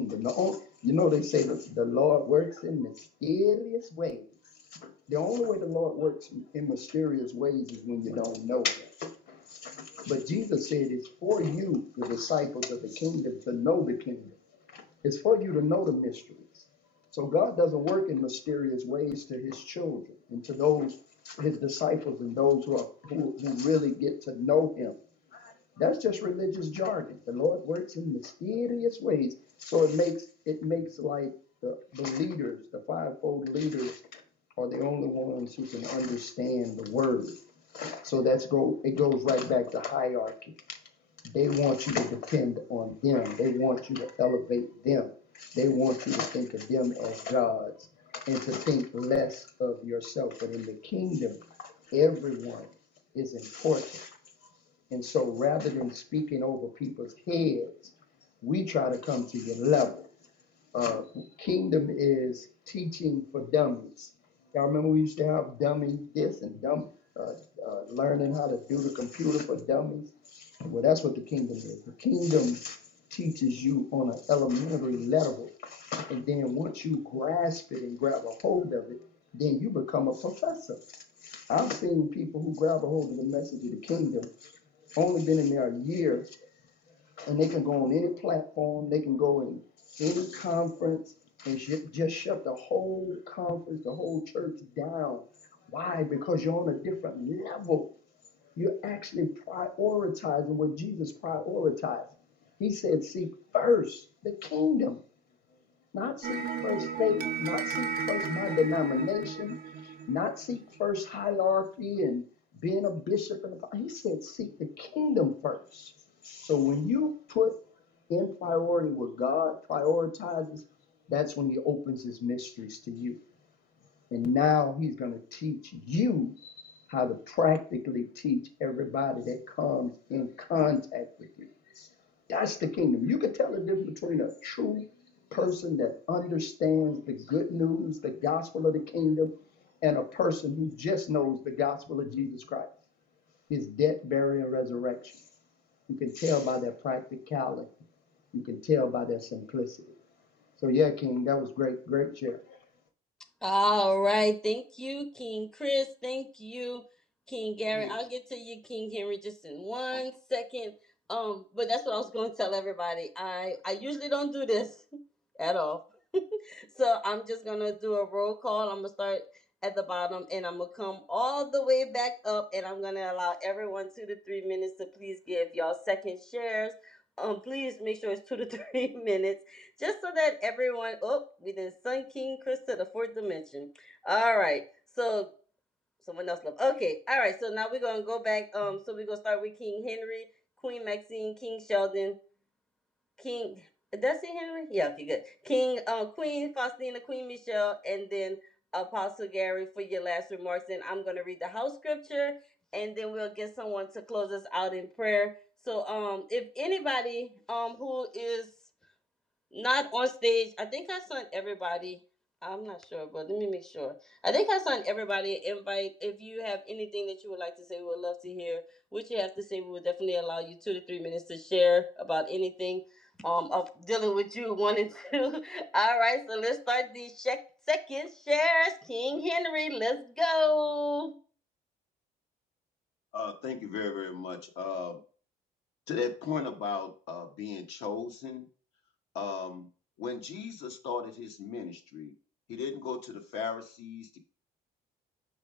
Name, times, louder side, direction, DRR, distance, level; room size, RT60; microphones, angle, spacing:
voice 1, 0.0-4.2 4.8-14.3 14.7-16.2 17.1-20.0 20.3-20.9 21.2-24.9 25.3-29.3 29.6-30.1 30.5-31.3 31.6-32.6 32.9-34.2 34.6-37.4 37.7-40.3 41.2-45.1 45.4-47.7 48.1-51.4 51.9-52.7 53.1-54.1 54.9-57.7 58.4-60.1 60.7-64.1 64.5-66.8 67.2-70.0 70.3-72.8 73.1-79.0 79.3-80.8 81.2-84.3 84.9-86.2 87.2-89.6 89.9-91.0 91.4-95.2 95.7-97.8 98.6-102.0 102.6-103.3 103.5-105.0 105.9-109.5 110.1-112.2 112.6-115.9 116.2-117.5 118.1-120.6 121.1-123.2 124.1-131.0 131.4-131.5 131.8-131.9 132.3-134.8 135.3-139.3 139.8-142.7 143.5-145.0 146.0-147.6 148.3-149.8 150.6-152.4, left 5 dB, 70° left, 7 dB, 1.3 m, -29 dB
sound 1, 106.2-110.5, right 6 dB, 65° right, 0.7 m, -34 dB
voice 2, 153.4-156.8 157.3-160.7 161.1-165.0 165.4-165.8 166.1-169.2 169.6-184.6 185.0-185.3 186.1-190.3 190.6-192.2 193.2-193.6 193.9-198.4 198.7-202.3 202.7-205.3 205.7-208.5 209.5-212.0 212.4-213.9 214.2-218.6 218.9-222.8 223.2-227.4 227.7-231.1, left 1 dB, 5° left, 8 dB, 0.6 m, -31 dB
voice 3, 233.1-235.0 235.9-238.5 239.1-239.7 240.0-242.1 242.5-244.2, left 6 dB, 90° left, 4 dB, 1.0 m, -36 dB
6.1 x 3.3 x 4.9 m, 0.39 s
cardioid pair, 110°, 17 cm